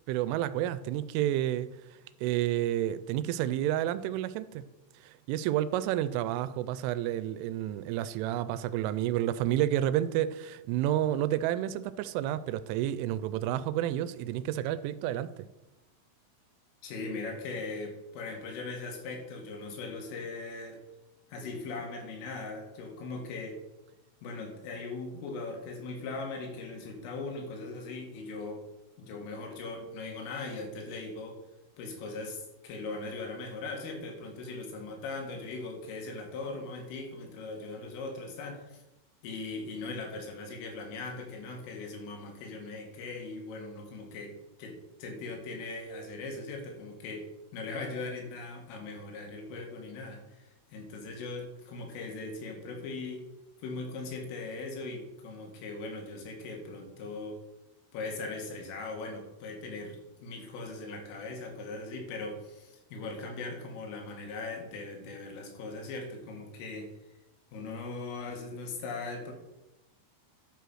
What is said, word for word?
pero mala cueva, tenéis que, eh, tenéis que salir adelante con la gente. Y eso igual pasa en el trabajo, pasa en, en- en- en la ciudad, pasa con los amigos, en la familia, que de repente no, no te caen bien ciertas personas, pero estás ahí en un grupo de trabajo con ellos y tenéis que sacar el proyecto adelante. Sí, mira que, por ejemplo, yo en ese aspecto, yo no suelo ser así flamer ni nada. Yo como que, bueno, hay un jugador que es muy flamer y que lo insulta a uno y cosas así, y yo, yo mejor yo no digo nada y antes le digo pues cosas que lo van a ayudar a mejorar, ¿cierto? De pronto si lo están matando, yo digo, quédese en la torre un momentico mientras lo ayudan los otros, tal. Y, y no, y la persona sigue flameando, que no, que es su mamá, que yo no sé qué, y bueno, uno como que, ¿qué sentido tiene hacer eso, cierto? Como que no le va a ayudar en nada a mejorar el juego ni nada. Entonces yo como que desde siempre fui, fui muy consciente de eso y como que, bueno, yo sé que de pronto puede estar estresado, bueno, puede tener mil cosas en la cabeza, cosas así, pero igual cambiar como la manera de, de de ver las cosas, ¿cierto? Como que... Uno a veces no está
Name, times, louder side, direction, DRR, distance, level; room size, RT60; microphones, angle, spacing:
voice 1, 0.1-1.7 2.2-4.7 5.0-15.5, right 12 dB, 85° right, 14 dB, 3.1 m, -30 dB
voice 2, 16.8-20.8 21.3-23.6 24.2-28.6 29.0-31.4 31.8-38.8 39.2-53.3 53.6-57.4 57.9-66.9 67.5-69.3, left 3 dB, 85° left, 2 dB, 4.6 m, -39 dB
12.5 x 6.9 x 6.2 m, 0.98 s
omnidirectional pair, 5.6 m